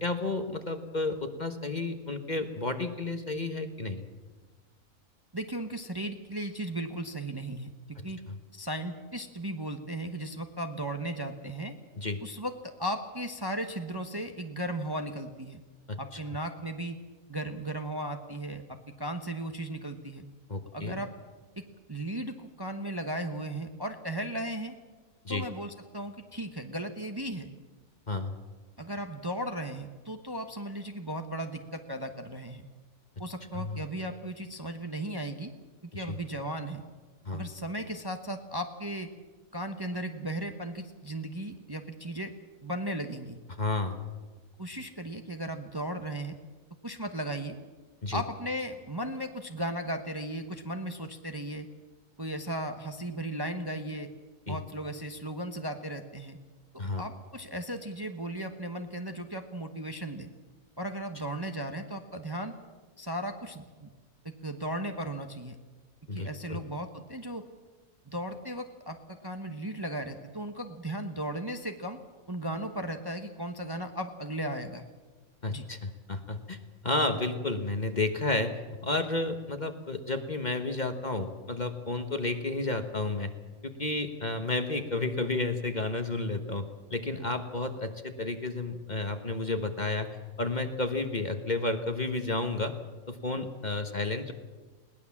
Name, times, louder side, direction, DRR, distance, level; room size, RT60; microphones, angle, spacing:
voice 1, 0.0-4.0 8.3-8.4 12.0-12.2 15.9-16.0 20.5-21.0 25.2-25.5 28.1-28.3 33.5-33.8 35.9-36.2 37.2-37.5 43.6-44.0 48.0-48.2 54.5-54.6 56.8-57.0 66.1-66.6 75.4-76.6 76.8-83.3 83.6-90.1 90.4-92.8 93.1-94.3, left 2 dB, 35° left, 7 dB, 1.2 m, -31 dB
voice 2, 5.3-8.2 8.5-11.7 12.2-12.5 12.8-15.6 16.0-17.0 17.3-20.2 20.7-21.1 21.9-24.8 25.3-27.5 28.8-32.6 33.2-35.5 35.9-36.8 37.3-39.1 39.5-42.3 42.6-43.4 44.6-46.4 46.8-47.6 48.1-51.7 52.2-54.1 54.5-56.4 57.0-60.3 60.8-62.5 63.0-63.9 64.2-65.5 66.1-67.5 68.1-72.0 72.3-74.8 75.5-75.7, right 1 dB, 20° right, 5 dB, 1.0 m, -36 dB
21.0 x 18.5 x 7.3 m, 1.3 s
omnidirectional pair, 1.5 m